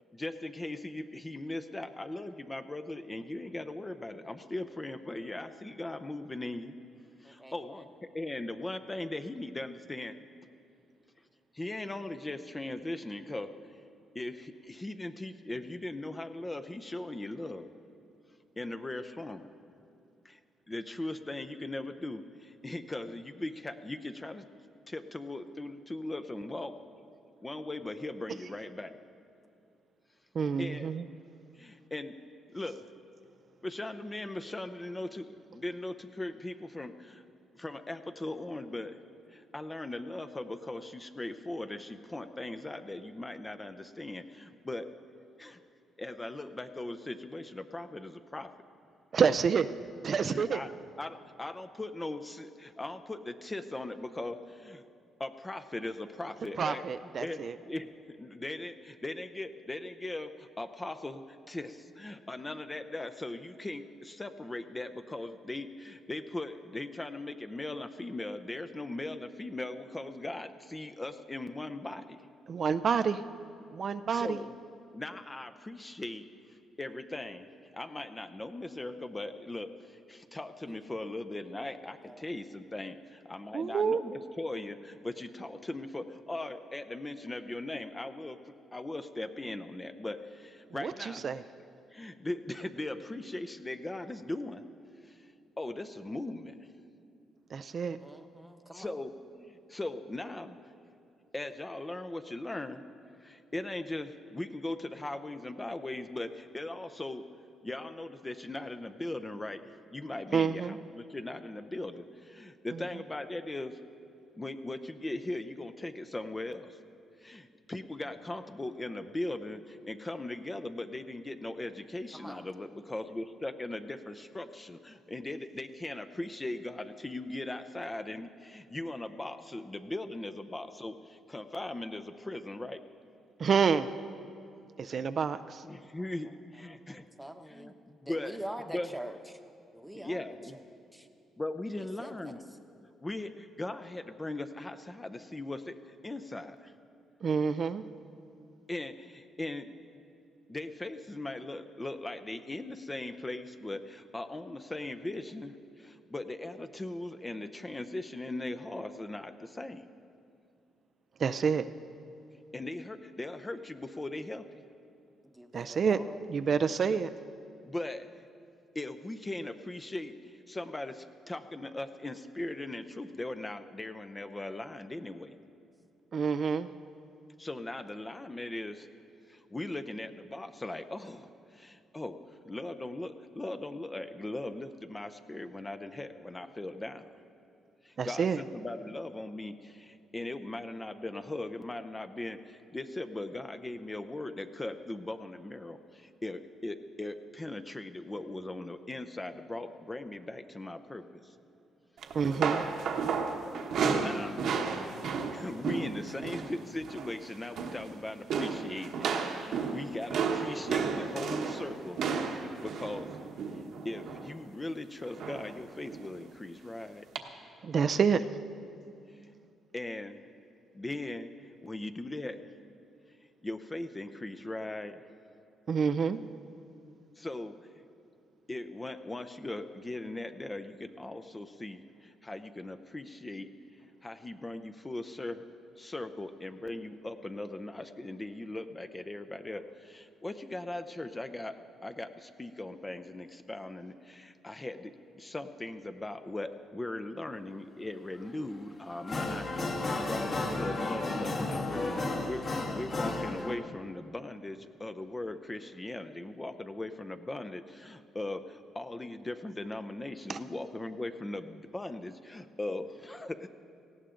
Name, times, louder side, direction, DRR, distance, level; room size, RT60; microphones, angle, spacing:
voice 1, 0.1-6.8 7.2-10.2 11.5-13.5 14.1-17.7 18.6-19.5 20.2-20.4 20.7-24.5 24.9-26.8 27.4-29.0 30.6-30.9 31.5-32.2 32.5-32.8 33.6-37.2 37.5-39.0 39.3-44.9 45.4-45.6 46.0-48.5 50.2-50.7 51.0-54.8 55.2-56.9 57.2-72.2 74.1-74.5 74.9-91.3 91.9-94.6 95.0-95.3 95.6-96.6 98.7-100.6 101.3-102.8 103.2-107.2 107.6-113.8 114.3-116.8 117.2-132.8 135.6-137.0 137.5-138.4 138.7-138.9 139.9-140.6 141.4-142.4 143.0-146.7 148.7-149.7 150.5-159.9 162.5-164.6 167.6-168.1 168.7-175.4 177.4-178.9 179.3-182.2 182.4-187.1 187.8-201.3 203.8-204.3 205.1-212.0 212.3-213.1 213.5-217.1 219.1-219.2 219.7-220.2 220.7-222.5 223.4-225.0 227.2-227.5 228.5-233.5 234.0-235.4 235.8-263.5, left 2 dB, 20° left, 9 dB, 0.7 m, -39 dB
voice 2, 7.2-7.8 80.7-80.8 82.0-82.3 98.0-98.9 122.1-122.4 136.0-136.1 136.6-136.8 137.2-137.7 138.0-139.2 139.7-140.2 140.9-141.1 142.0-142.3 165.2-166.2, right 1 dB, 5° right, 6 dB, 1.0 m, -44 dB
voice 3, 30.3-31.1 49.1-49.7 50.0-50.6 56.6-57.6 72.5-73.2 73.7-74.4 83.5-84.0 90.7-91.4 97.5-98.0 110.3-110.8 112.7-112.8 133.4-133.9 134.8-135.6 147.2-147.8 161.2-161.7 165.5-166.0 166.3-167.1 176.1-176.7 188.0-188.4 202.1-202.7 217.6-218.3 225.7-226.2 260.3-260.4, right 6 dB, 50° right, 11 dB, 0.4 m, -28 dB
sound 1, 202.0-206.6 206.8-207.2 207.4-207.9 208.3-214.3 215.2-215.6 215.9-216.1 217.2-217.3, right 5 dB, 70° right, 1.2 m, -33 dB
sound 2, 248.2-248.3 248.8-253.6, left 2 dB, 45° left, 2.0 m, -33 dB
18.0 x 15.5 x 3.8 m, 2.5 s
cardioid pair, 90°, 0 cm